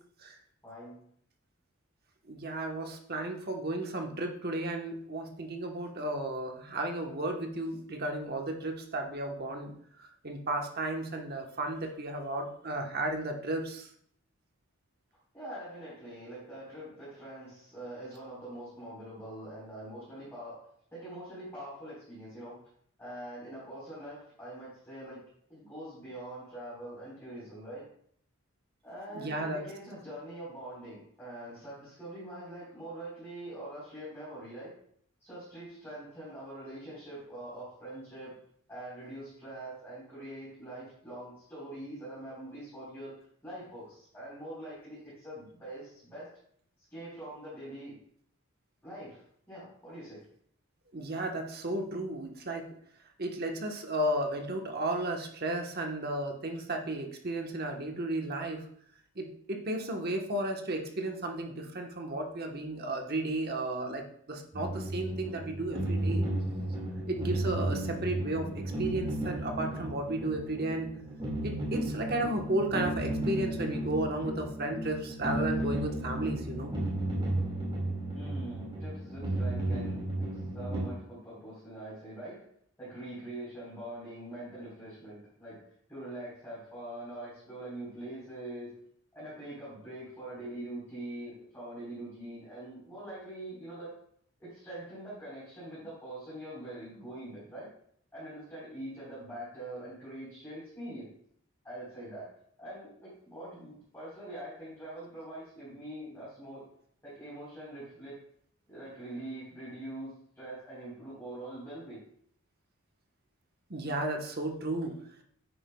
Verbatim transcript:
Fine. Yeah, I was planning for going some trip today and was thinking about uh, having a word with you regarding all the trips that we have gone in past times and the fun that we have out, uh, had in the trips. Yeah, definitely. Like a trip with friends uh, is one of the most memorable and uh, emotionally power, like emotionally powerful experience, you know. And in a personal life, I might say like it goes beyond travel and tourism, right? And Yeah, it begins a that's journey of bonding and self-discovery might like more likely or a shared memory, right? So trips strengthen our relationship uh, of friendship and reduce stress and create lifelong stories and uh, memories for your life books. And more likely, it's a best best escape from the daily life. Yeah, what do you say? Yeah, that's so true. It's like it lets us uh, vent out all our stress and the things that we experience in our day-to-day life. It it paves the way for us to experience something different from what we are being uh, every day. Uh, like this, not the same thing that we do every day. It gives a, a separate way of experience that apart from what we do every day, and it it's like kind of a whole kind of experience when we go along with our friend trips rather than going with families. You know. Hmm, tips with friend can serve a multiple purpose, and I'd say, right? Like recreation, bonding, mental refreshment, like to relax, have fun, or explore a new places, and a take a break for a daily routine from a daily routine, and more likely, you know, that it strengthen the connection with the person you're very going with, right? And understand each other better and create shared experience. I'll say that. And like what personally I think travel provides me a small like emotion reflect like relief, reduce stress and improve overall well-being. Yeah, that's so true.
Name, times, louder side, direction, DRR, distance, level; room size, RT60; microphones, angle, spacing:
voice 1, 0.6-0.9 15.3-22.6 23.0-27.8 28.8-34.7 35.2-38.4 38.7-46.4 46.9-48.0 48.8-50.2 78.1-80.3 80.5-82.5 82.8-88.8 89.1-94.0 94.4-97.7 98.1-101.1 101.6-106.6 107.0-108.2 108.7-112.0, right 1 dB, 10° left, -10 dB, 3.9 m, -44 dB
voice 2, 2.3-9.7 10.0-13.9 29.1-29.6 50.9-52.7 53.2-58.6 59.1-66.3 67.1-70.9 71.4-76.7 113.7-115.2, right 1 dB, 45° right, 3 dB, 1.2 m, -34 dB
sound 1, 64.5-80.8, right 1 dB, 25° right, 2.1 m, -33 dB
9.9 x 8.9 x 2.3 m, 0.64 s
head